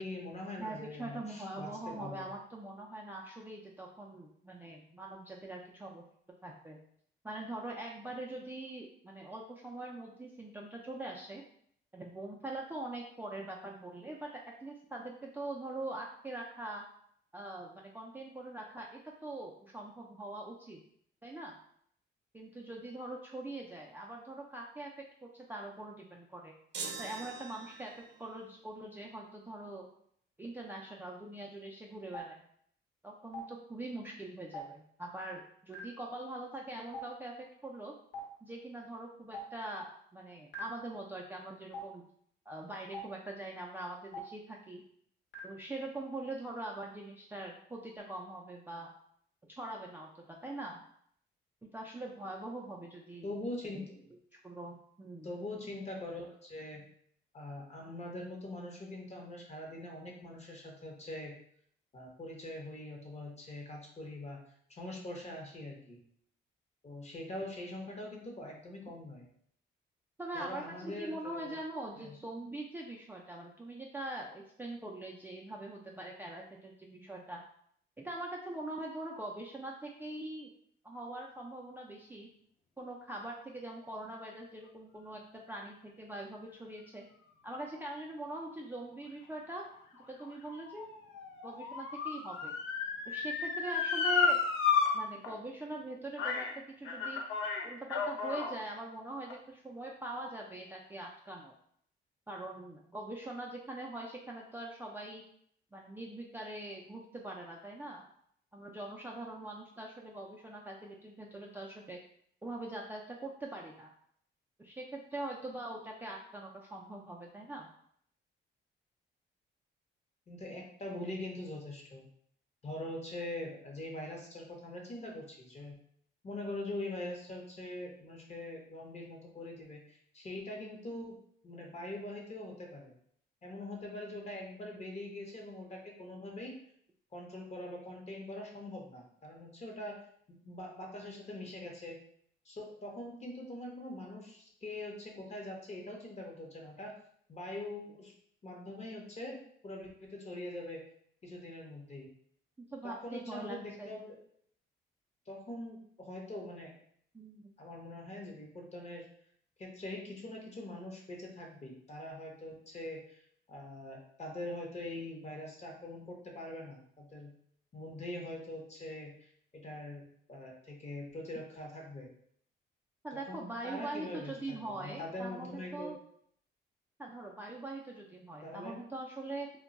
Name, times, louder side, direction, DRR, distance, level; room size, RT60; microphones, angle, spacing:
voice 1, 0.0-2.3 53.2-54.0 55.2-56.8 57.3-61.3 61.9-64.4 64.7-66.0 66.8-69.3 70.3-71.6 72.0-72.1 120.3-122.1 122.6-125.7 126.2-131.2 131.4-132.9 133.4-136.5 137.1-140.0 140.3-142.0 142.4-146.9 147.3-148.1 148.4-149.4 149.6-150.8 151.2-152.1 152.8-154.2 155.3-156.7 157.6-159.1 159.6-163.2 163.5-167.3 167.7-170.0 170.3-172.1 173.3-176.0 178.4-178.8, left 1 dB, 35° left, 0 dB, 0.8 m, -43 dB
voice 2, 0.6-6.1 6.4-6.8 7.2-11.4 11.9-16.8 17.3-20.8 21.2-21.6 22.3-24.9 25.2-26.5 27.0-27.9 28.2-29.9 30.4-32.4 33.0-37.3 37.6-37.9 38.4-42.0 42.5-44.8 45.4-48.9 49.4-50.8 51.6-53.3 53.6-53.8 54.4-55.4 70.2-77.4 78.0-80.5 80.8-82.3 82.8-87.0 87.4-89.7 90.1-90.9 91.4-92.5 93.1-94.4 94.9-97.2 97.6-101.5 102.3-105.2 105.7-108.0 108.5-112.0 112.4-113.9 114.6-117.7 152.6-153.9 157.1-157.6 173.0-176.0 177.0-179.5, right 2 dB, 10° right, -2 dB, 0.4 m, -43 dB
sound 1, 26.7-28.2, right 4 dB, 60° right, 0.6 m, -42 dB
Stream, 32.1-32.2 33.3-33.4 34.5-34.6 35.7-35.8 36.9-37.0 38.1-38.2 39.3-39.4 40.5-40.6 41.7-41.8 42.9-43.0 44.1-44.2 45.3-45.4, left 3 dB, 65° left, 1.0 m, -40 dB
Motor vehicle (road) / Siren, 89.7-94.9 95.2-95.3 96.2-96.5 96.9-98.5 99.2-99.3, left 5 dB, 85° left, 0.6 m, -32 dB
2.2 x 2.2 x 3.9 m, 0.65 s
cardioid pair, 90°, 20 cm